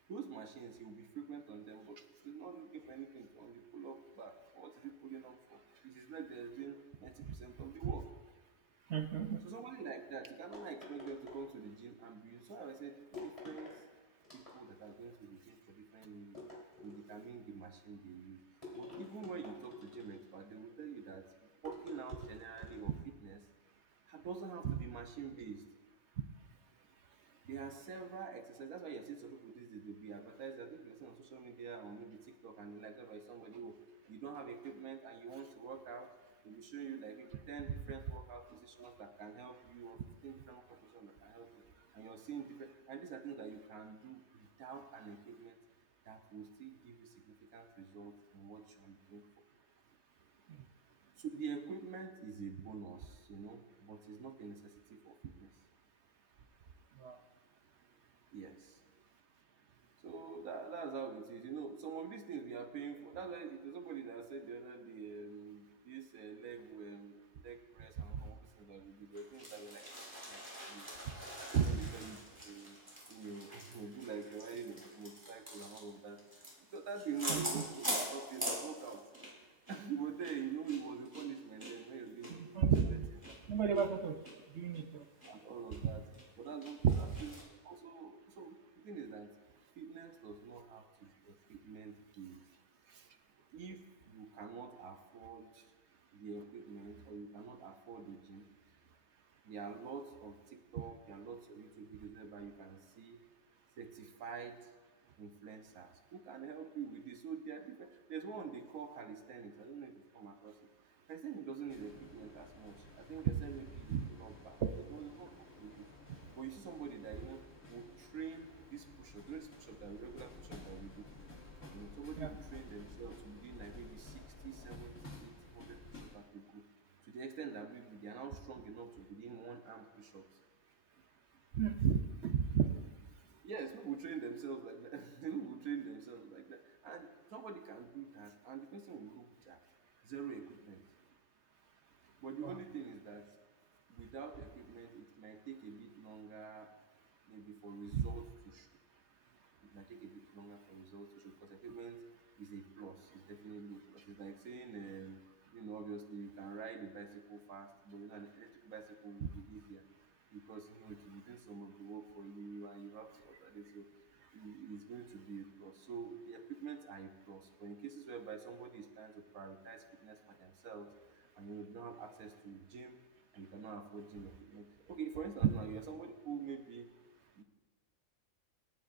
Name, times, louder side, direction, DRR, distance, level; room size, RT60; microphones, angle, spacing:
voice 1, 0.1-8.1 9.4-13.8 14.3-16.4 16.8-18.4 18.7-23.5 24.1-25.6 27.4-36.1 36.4-41.6 41.9-45.6 46.0-49.3 51.2-55.6 58.3-58.8 60.0-71.2 71.6-72.8 73.1-76.4 76.7-79.0 79.7-83.0 83.6-83.8 84.1-84.3 85.3-86.0 86.4-89.3 89.8-92.4 93.5-95.7 96.1-98.5 99.4-103.2 103.8-104.7 105.2-110.7 111.1-115.3 115.6-115.9 116.1-117.4 117.7-121.1 121.7-126.6 127.0-130.3 133.4-139.6 140.0-140.8 142.2-143.3 143.9-146.7 147.3-148.7 149.6-152.0 152.4-155.2 155.5-159.8 160.3-163.9 164.3-173.0 173.3-177.0 177.4-177.5, right 6 dB, 90° right, 5 dB, 1.4 m, -47 dB
voice 2, 8.9-9.4 22.9-23.0 24.6-24.7 57.0-57.2 71.5-71.7 77.3-77.6 82.3-83.1 83.5-84.2 84.5-85.0 86.8-87.0 113.9-114.1 114.6-114.7 122.2-122.3 131.5-132.7 142.4-142.5 147.9-148.1, right 7 dB, 60° right, 7 dB, 0.9 m, -32 dB
sound 1, 10.5-11.9 13.1-13.8 14.2-14.9 16.3-17.3 18.6-20.4 21.6-22.9, left 2 dB, 20° left, 3.7 m, -50 dB
sound 2, 69.1-79.4 79.7-79.8 80.2-83.4 83.7-83.8 84.2-84.3 84.7-85.3 85.7-85.8 86.1-87.4, equal, 15° right, 3.3 m, -44 dB
sound 3, 111.7-126.2, left 2 dB, 60° left, 2.5 m, -54 dB
27.5 x 9.5 x 2.6 m, 1.3 s
omnidirectional pair, 1.5 m